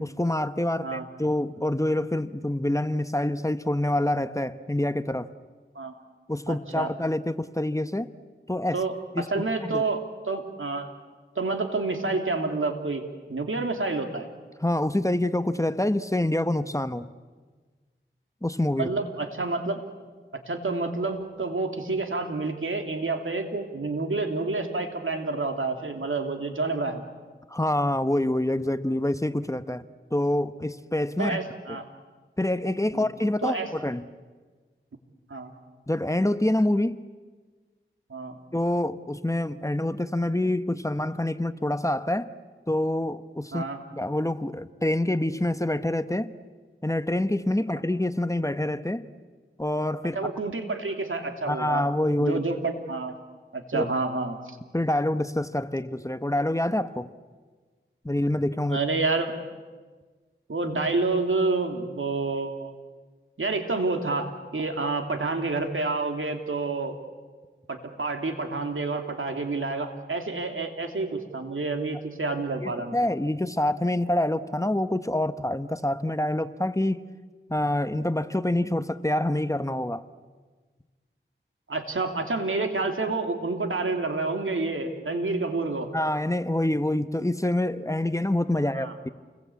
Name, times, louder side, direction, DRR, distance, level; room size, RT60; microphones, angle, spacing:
voice 1, 0.0-5.3 6.3-8.1 8.5-8.8 9.1-9.3 9.6-9.8 14.6-17.1 18.4-18.9 27.5-29.8 30.1-31.4 32.4-34.0 35.9-37.0 38.5-42.3 42.7-43.6 43.9-46.3 46.8-49.1 49.6-50.2 51.5-52.4 53.7-53.9 54.7-57.1 58.0-58.8 72.6-77.0 77.5-80.1 85.9-89.1, left 1 dB, 15° left, 11 dB, 1.0 m, -26 dB
voice 2, 6.5-6.9 8.7-10.9 11.3-13.0 13.3-14.3 18.8-19.8 20.3-27.0 31.2-31.8 32.9-33.1 33.4-33.7 35.3-35.5 38.1-38.4 43.5-43.8 47.7-47.8 50.1-51.8 52.2-53.1 53.5-54.6 58.7-59.3 60.5-62.7 63.4-67.0 67.7-73.0 81.7-85.9 88.6-88.9, right 3 dB, 85° right, 5 dB, 2.8 m, -29 dB
29.5 x 21.5 x 8.5 m, 1.4 s
wide cardioid pair, 45°, 20 cm